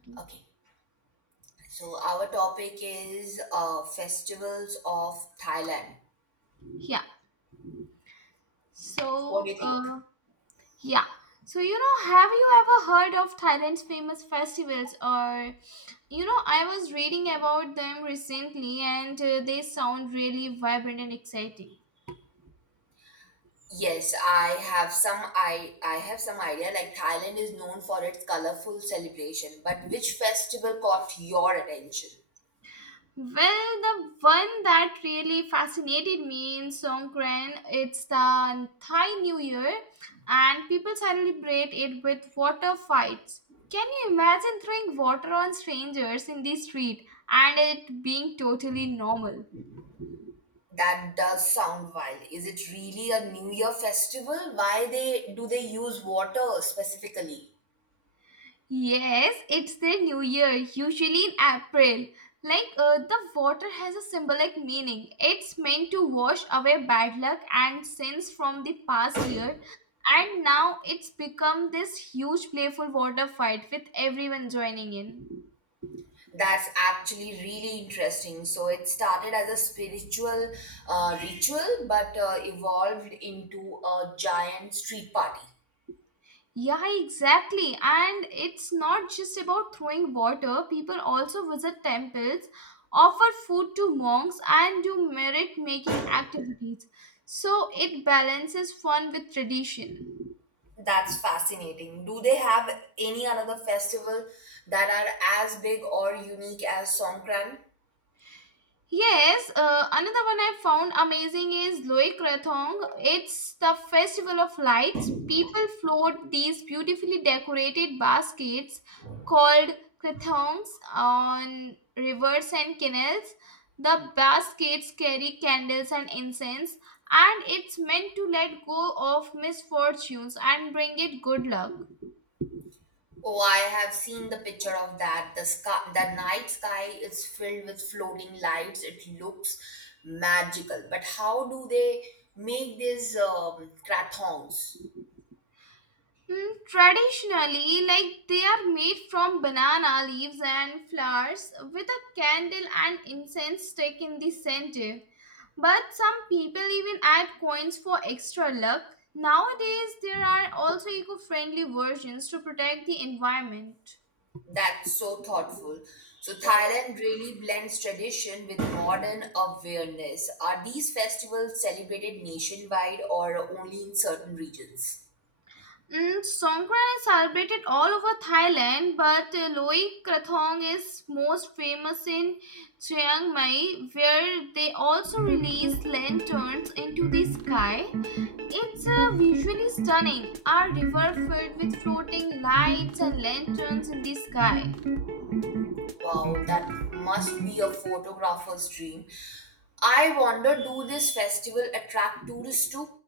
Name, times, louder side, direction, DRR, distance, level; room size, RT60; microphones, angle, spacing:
voice 1, 1.7-5.9 9.3-9.7 23.7-32.1 48.7-48.8 49.5-49.8 50.7-57.5 69.1-69.5 76.3-85.4 95.9-96.2 100.8-107.6 114.9-115.4 119.0-119.3 120.1-120.2 133.2-144.7 160.1-160.3 164.5-174.9 196.0-199.5 199.8-202.9, right 1 dB, 45° right, 1 dB, 4.0 m, -29 dB
voice 2, 6.6-7.0 7.6-7.9 8.8-10.0 10.8-11.1 11.5-21.7 32.6-43.2 43.7-47.0 47.3-49.4 50.0-50.2 58.7-62.0 62.4-69.5 70.0-75.4 75.9-76.0 86.6-96.8 97.3-100.3 108.3-108.4 108.9-114.9 115.3-119.0 119.3-119.7 120.0-123.2 123.5-126.7 127.1-132.1 132.5-132.6 144.8-145.0 146.3-155.0 155.6-158.8 159.1-163.7 175.6-194.7 195.2-195.8, right 2 dB, 10° right, 6 dB, 1.4 m, -26 dB
sound 1, 185.0-198.0, right 6 dB, 80° right, 1.8 m, -31 dB
26.0 x 12.0 x 4.1 m, 0.39 s
omnidirectional pair, 1.7 m